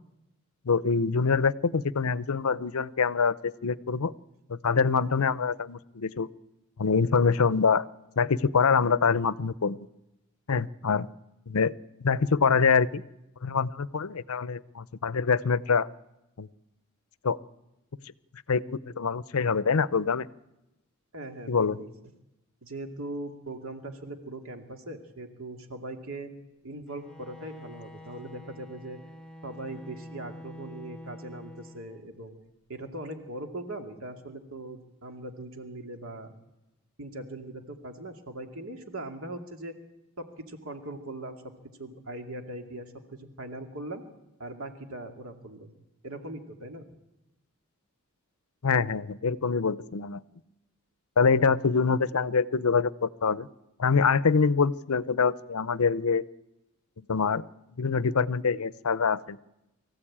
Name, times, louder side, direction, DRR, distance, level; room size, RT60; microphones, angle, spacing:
voice 1, 0.7-4.1 4.5-6.3 6.8-7.8 8.2-9.8 10.5-11.1 11.5-11.7 12.0-13.0 13.4-15.9 16.4-16.5 17.2-17.4 18.5-20.3 21.5-21.8 48.6-50.2 51.2-53.5 53.8-56.2 57.1-57.4 57.8-59.4, left 5 dB, 80° left, 17 dB, 0.7 m, -25 dB
voice 2, 21.1-21.9 22.6-26.3 26.6-29.0 29.4-32.4 32.7-36.3 37.0-39.7 40.2-41.5 41.8-44.0 44.4-45.7 46.0-46.9, right 1 dB, 70° right, 4 dB, 2.5 m, -40 dB
Bowed string instrument, 26.9-32.2, left 1 dB, 5° left, 1.0 m, -47 dB
23.5 x 15.0 x 8.7 m, 0.93 s
head